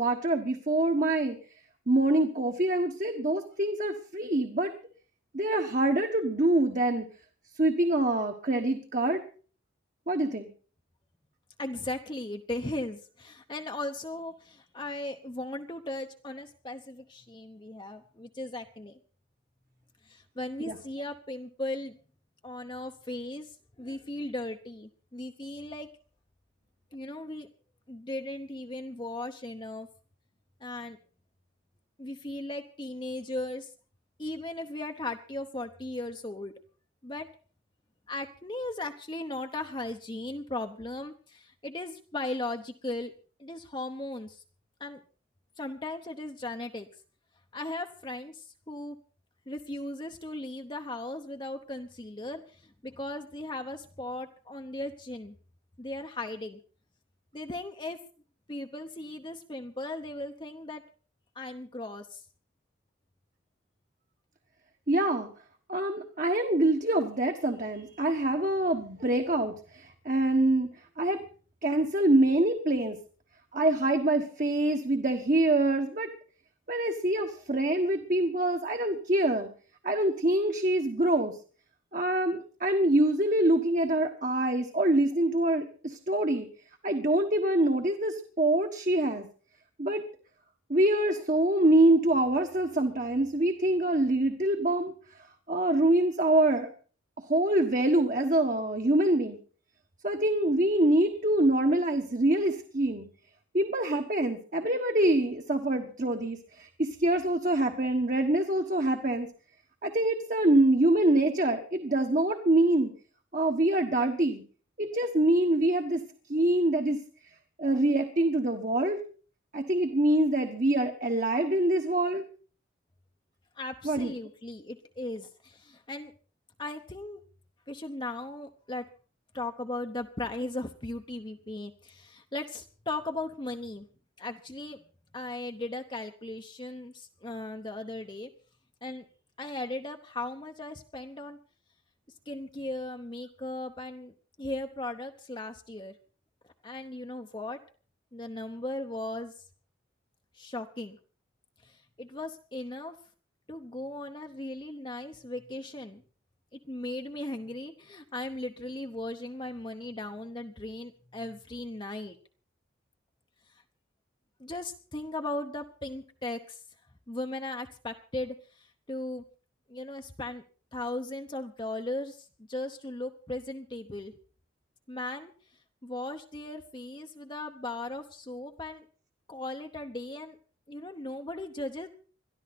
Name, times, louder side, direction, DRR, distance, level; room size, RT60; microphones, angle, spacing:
voice 1, 0.0-1.4 1.9-4.7 5.3-7.1 7.6-9.2 10.1-10.5 20.7-20.8 64.9-65.3 65.7-70.7 71.0-71.2 71.6-73.0 73.5-76.1 76.7-79.5 79.8-81.4 81.9-86.5 86.8-89.3 89.8-90.1 90.7-94.9 95.5-96.7 97.2-99.4 100.0-103.1 103.5-109.3 109.8-112.9 113.3-114.4 114.8-116.0 116.3-117.0 117.6-119.0 119.5-122.2 123.8-124.1, right 1 dB, 40° right, 4 dB, 1.3 m, -25 dB
voice 2, 11.6-19.0 20.0-22.0 22.4-25.9 26.9-27.5 27.9-29.9 30.6-31.0 32.0-33.7 34.2-36.5 37.0-37.3 38.1-43.1 43.4-44.4 44.8-45.0 45.6-46.9 47.5-49.0 49.5-55.3 55.8-56.6 57.3-58.0 58.5-60.8 61.4-62.2 123.5-126.1 126.6-127.2 127.7-128.9 129.3-133.9 134.2-134.8 135.1-138.3 138.8-139.1 139.4-141.4 142.3-144.1 144.4-146.0 146.6-147.6 148.1-149.4 150.3-151.0 151.6-152.9 153.5-156.0 156.5-162.2 164.4-166.6 167.1-169.2 169.7-170.4 170.7-174.1 174.9-175.3 175.8-178.8 179.3-180.4 180.7-181.9, left 2 dB, 25° left, 5 dB, 0.8 m, -37 dB
22.0 x 13.5 x 4.2 m, 0.40 s
head